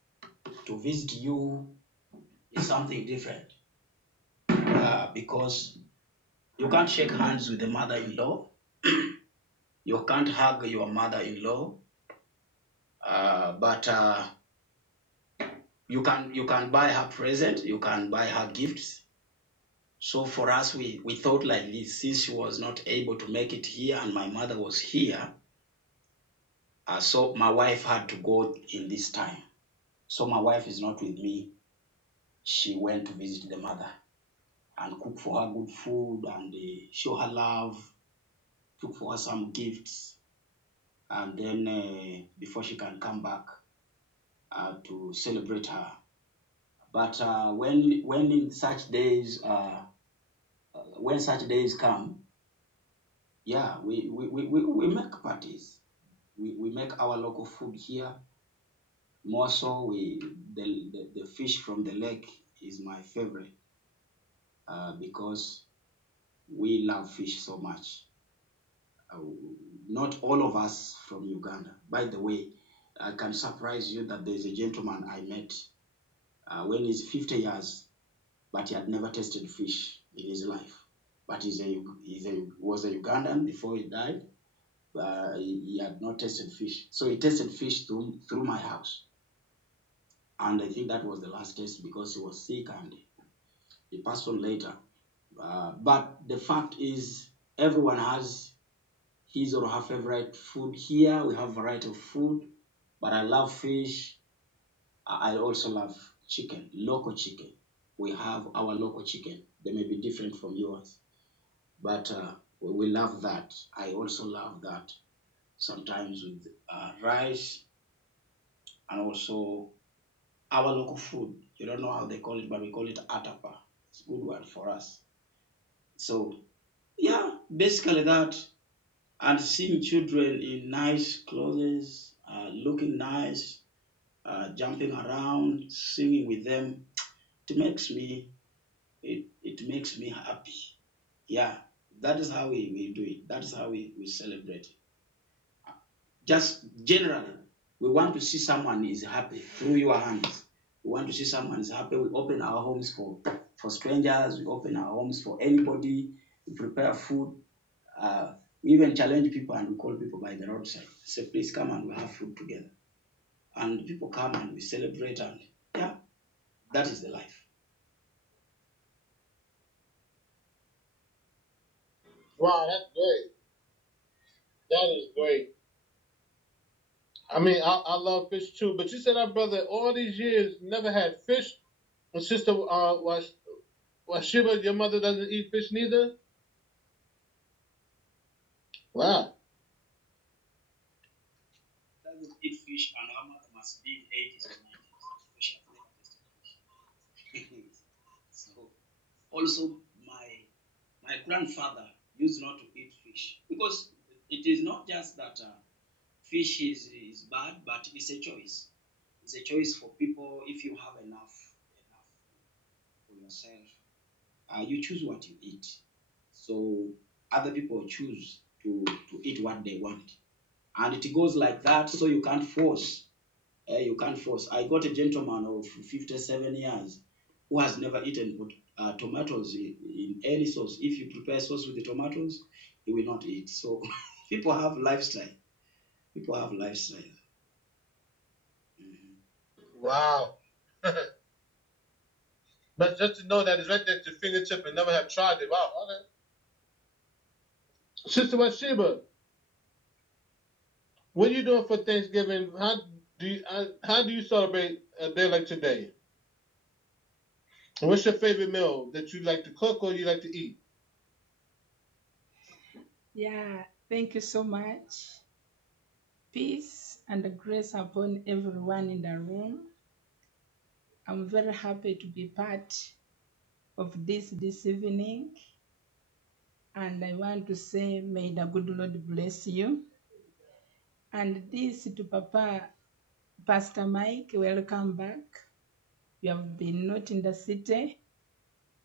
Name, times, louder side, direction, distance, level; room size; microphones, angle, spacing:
voice 1, 0.4-1.7 2.1-2.2 2.5-3.4 4.5-5.8 6.6-8.5 8.8-9.2 9.9-11.8 13.0-14.3 15.4-15.6 15.9-19.0 20.0-25.3 26.9-29.4 30.1-31.5 32.5-34.0 34.8-37.8 38.8-40.1 41.1-43.5 44.5-46.0 46.9-49.9 50.7-52.2 53.5-55.7 56.4-58.2 59.2-62.3 62.6-63.5 64.7-65.6 66.5-68.0 69.1-72.5 73.0-75.6 76.5-77.8 78.5-80.8 81.3-84.3 84.9-89.0 90.4-93.0 93.9-94.8 95.3-97.3 97.6-98.5 99.3-102.5 103.0-104.1 105.1-107.5 108.0-110.9 111.8-112.4 112.6-114.8 115.6-116.4 116.7-117.6 118.9-119.7 120.5-123.6 124.1-125.0 126.0-126.4 127.0-128.5 129.2-133.5 134.2-137.1 137.5-138.3 139.0-140.7 141.3-141.6 141.9-144.6 146.3-147.4 147.8-150.4 150.8-156.2 156.5-157.4 157.9-158.4 158.6-162.7 163.5-165.4 165.7-166.0 166.7-167.4 192.0-193.4 193.6-194.3 195.4-195.5 197.3-197.6 198.6-198.7 199.3-199.7 200.0-200.4 201.0-201.9 202.2-202.8 203.1-203.8 204.3-205.5 206.3-208.6 209.3-211.2 213.1-213.6 214.5-215.7 216.5-216.9 217.3-218.4 218.6-220.1 220.7-223.0 223.7-227.0 227.5-235.3 236.2-237.1 238.8-239.1, right 1 dB, 45° right, 2.3 m, -30 dB
voice 2, 172.4-173.2 174.7-175.4 177.3-181.5 182.1-183.6 184.1-186.1 188.9-189.3 195.0-195.1 239.7-240.3 240.8-241.1 242.8-246.0 248.0-249.0 251.1-252.9 253.2-255.9 257.8-260.5, equal, ahead, 1.2 m, -27 dB
voice 3, 263.1-265.2 266.3-269.7 271.1-272.9 273.8-275.4 276.7-279.8 281.1-282.7 283.5-285.4 286.2-287.9, right 6 dB, 75° right, 0.4 m, -32 dB
6.1 x 3.8 x 5.4 m
head